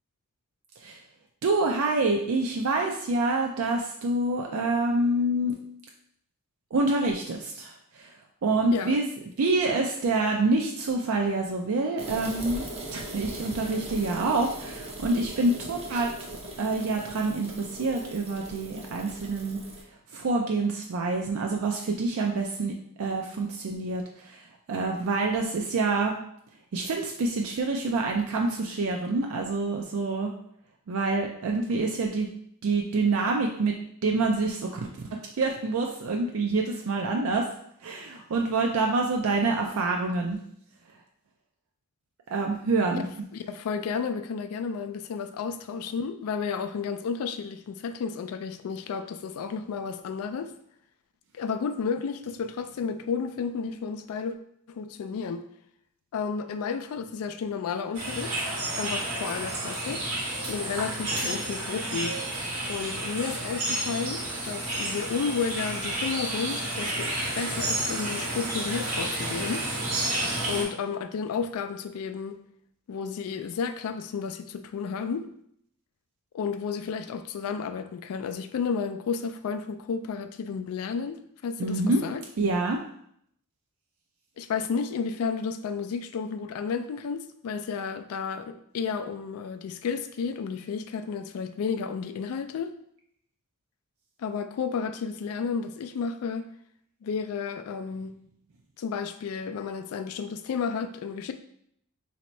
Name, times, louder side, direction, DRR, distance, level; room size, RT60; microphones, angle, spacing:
voice 1, 1.4-5.6 6.7-8.1 8.4-9.1 9.4-16.1 16.6-19.6 20.1-24.4 24.7-26.2 26.7-30.3 30.9-32.3 32.6-33.7 34.0-34.9 35.4-37.5 37.8-40.4 42.3-43.0 81.6-82.0 82.4-82.8, right 3 dB, 70° right, 1 dB, 0.4 m, -27 dB
voice 2, 8.7-9.0 43.3-50.5 51.3-54.4 54.7-55.4 56.1-58.3 58.7-60.0 60.5-62.2 62.7-69.7 70.4-72.4 72.9-75.3 76.3-82.2 84.4-92.7 94.2-96.5 97.0-98.2 98.8-101.3, left 5 dB, 75° left, 8 dB, 0.3 m, -32 dB
sound 1, 12.0-19.8, right 1 dB, 30° right, 0.6 m, -39 dB
serenbe-spring-fields-ambiance, 57.9-70.6, right 1 dB, 90° right, 1.3 m, -31 dB
3.0 x 2.8 x 4.3 m, 0.70 s
head